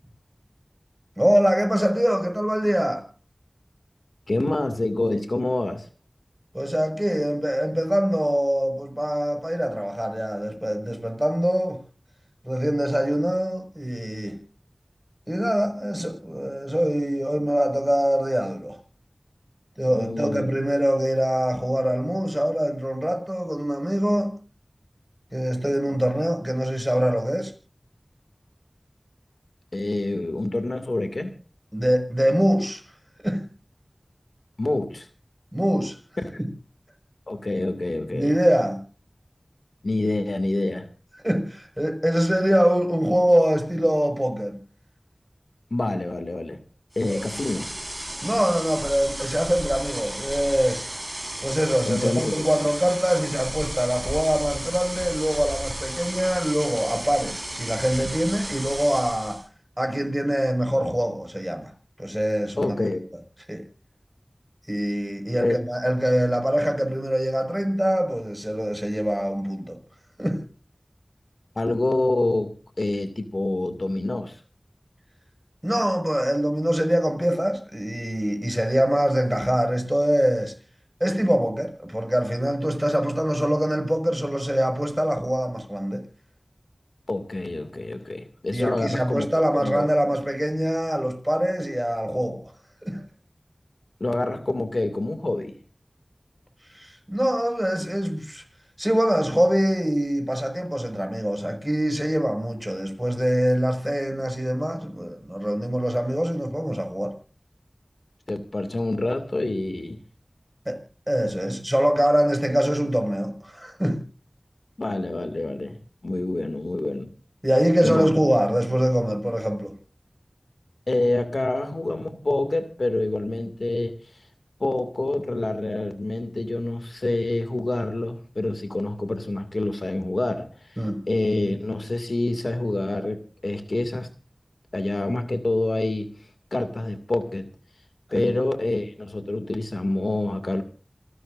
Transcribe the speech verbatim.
Hola, ¿qué pasa, tío? ¿Qué tal va el día? ¿Qué más de coach? ¿Cómo vas? Pues aquí, empe- empezando pues, para ir a trabajar ya, despe- despertando, recién desayunado y, y nada, eso. Pues hoy, hoy me va a tocar día duro. Tengo, tengo que Mm, primero que ir a jugar al mus ahora dentro de un rato con un amigo, que estoy en un torneo que no sé si sabrá lo que es. eh, ¿un torneo sobre qué? De, de mus, Mood. mus, Ok, ok, ok. ni idea. Ni idea, ni idea. E- Eso sería un, un juego estilo póker. Vale, vale, vale. Eh, casino. No, no, no, pero se hace entre amigos. Es, pues eso, se Entre reparten amigos. cuatro cartas y se apuesta a la jugada más grande, luego a la más pequeña, luego a pares, si la gente tiene, y luego a, a quien tiene mejor juego, se llama. Pues es una Ok. apuesta, sí. Y, y el que, Eh, el que, la pareja que primero llega a treinta pues se, lo- se lleva un punto. algo eh, tipo dominós. No, pues el dominó sería con piezas y, y sería más de encajar. Esto es, es tipo póker, porque al final tú estás apostando solo con el póker, solo se apuesta la jugada más grande. Ok, ok, ok. Y Eso lo aquí se agarras como, apuesta la más grande, como, la más pequeña, a los pares y al juego. lo agarras como que, como un hobby. No, es, es- sí, bueno, es hobby y pasatiempos entre amigos. Aquí se lleva mucho. Después de las cenas y demás, pues, nos reunimos los amigos y nos vamos a jugar. Te parchan un rato y... Eh, Eso es. Solo que ahora en este caso es un torneo. Vale, vale, vale. Muy bueno, muy bueno. ¿Y allí qué ¿Qué sueles más? jugar después de comer, por ejemplo? Eh, acá jugamos póker, pero igualmente poco, la- realmente yo no sé jugarlo, pero sí conozco personas que lo saben jugar. Mm. Eh, no sé si sabes jugar, es que esas, allá más que todo hay cartas de póker, pero eh, nosotros utilizamos acá.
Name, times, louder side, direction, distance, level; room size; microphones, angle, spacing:
voice 1, 1.2-3.1 6.5-11.8 12.4-14.4 15.3-18.8 19.8-24.4 25.3-27.5 31.7-32.8 33.2-33.5 35.5-36.0 36.4-36.5 38.1-38.8 41.2-44.6 47.0-47.2 48.2-50.9 51.4-59.4 59.8-61.7 62.0-62.8 63.5-63.7 64.7-69.8 70.2-70.5 75.6-80.5 81.0-86.1 88.5-92.5 92.8-93.0 96.7-98.4 98.8-107.2 110.7-110.8 111.1-114.1 117.4-119.8 130.8-131.0 138.1-138.3, equal, 10° right, 5.3 m, -24 dB
voice 2, 4.3-5.9 19.9-20.5 29.7-31.3 34.6-35.1 37.3-38.3 39.8-40.9 45.7-46.6 47.0-47.7 51.9-52.4 62.6-63.1 65.4-65.6 71.6-74.4 87.1-89.3 89.5-89.9 94.0-95.6 108.3-110.0 114.8-115.8 116.0-117.1 117.8-118.1 120.9-123.9 124.6-130.5 131.1-134.1 134.7-136.1 136.5-137.5 138.1-140.6, left 2 dB, 85° left, 2.3 m, -26 dB
sound 1, 46.9-59.5, right 1 dB, 30° right, 4.5 m, -34 dB
27.5 x 13.0 x 2.6 m
wide cardioid pair, 45°, 0 cm